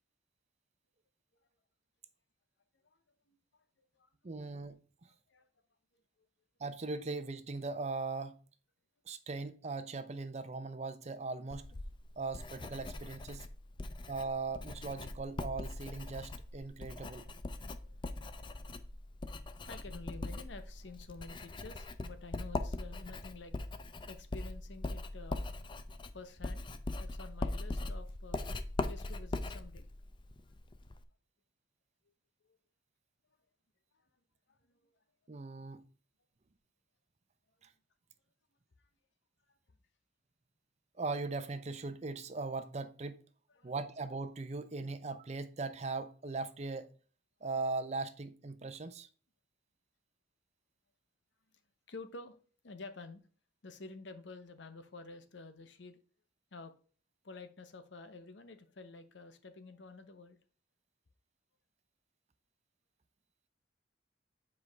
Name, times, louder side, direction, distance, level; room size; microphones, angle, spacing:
voice 1, 3.3-3.6 3.9-4.1 5.1-5.5 14.0-14.1 17.8-18.0 19.3-19.4 19.6-23.5 24.1-25.5 26.1-26.7 27.0-28.4 28.8-29.9 32.4-32.6 33.9-34.0 34.6-34.9 43.6-43.7 51.9-52.4 52.6-53.3 53.6-56.0 56.5-56.7 57.2-60.4, left 3 dB, 75° left, 0.9 m, -50 dB
voice 2, 4.2-4.8 6.6-8.4 9.1-11.7 12.2-13.5 14.1-17.2 35.3-35.8 41.0-43.2 43.6-46.9 47.4-49.1, right 3 dB, 40° right, 0.6 m, -39 dB
Writing, 11.5-31.0, left 2 dB, 25° left, 0.5 m, -41 dB
7.4 x 4.7 x 3.5 m
head